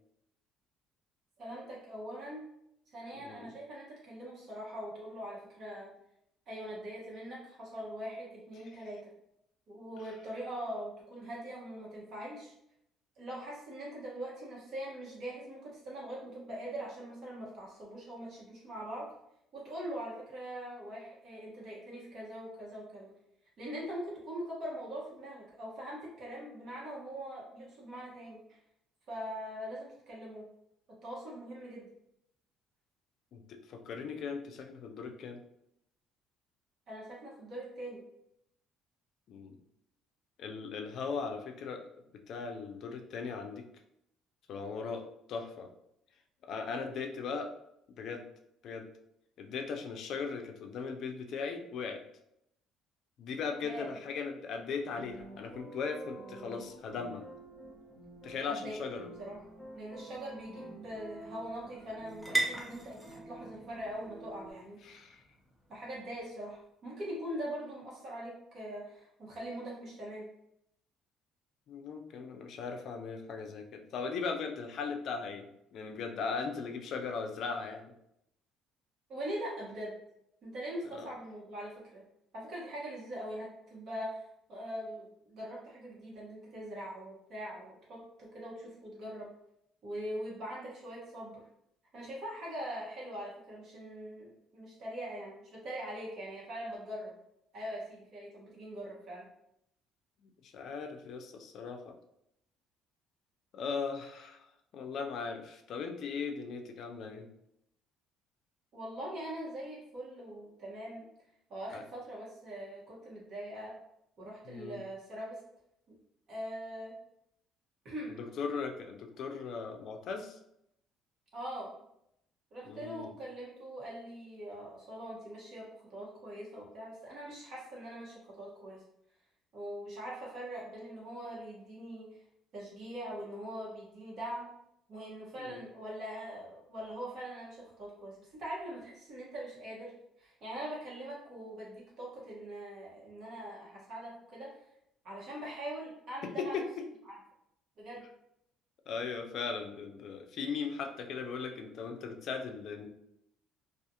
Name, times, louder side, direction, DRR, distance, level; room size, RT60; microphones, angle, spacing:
voice 1, 1.4-2.4 2.9-5.9 6.5-9.1 9.7-12.5 13.2-19.1 19.5-23.1 23.6-28.6 29.1-30.4 30.9-31.9 36.9-38.0 53.6-53.9 58.5-59.4 59.7-64.8 65.7-70.2 79.1-79.9 80.4-82.0 82.3-89.3 89.8-91.4 91.9-97.1 97.5-99.3 108.7-111.1 111.5-113.7 114.2-115.4 115.9-116.0 116.3-116.9 117.8-118.1 121.3-121.7 122.5-128.8 129.5-132.1 132.5-134.5 134.9-139.9 140.2-144.6 145.0-146.6 147.1-147.2 147.8-148.0, equal, 55° right, -4 dB, 1.1 m, -42 dB
voice 2, 3.1-3.5 8.7-8.9 33.3-35.4 39.3-39.6 40.4-41.9 42.1-43.7 44.5-45.7 46.4-47.5 47.9-48.3 48.6-48.9 49.4-52.0 53.2-57.3 58.2-59.1 64.8-65.2 71.7-77.8 80.8-81.1 100.2-102.0 103.5-104.5 104.7-107.3 111.7-111.8 114.4-114.8 118.1-120.4 122.6-123.2 135.4-135.6 146.2-146.8 148.9-152.9, left 5 dB, 60° left, 5 dB, 0.4 m, -38 dB
sound 1, 55.0-64.5, right 2 dB, 30° right, 0.9 m, -50 dB
sound 2, 59.2-66.6, right 2 dB, ahead, 0.6 m, -41 dB
2.4 x 2.4 x 2.7 m, 0.78 s
cardioid pair, 115°, 0 cm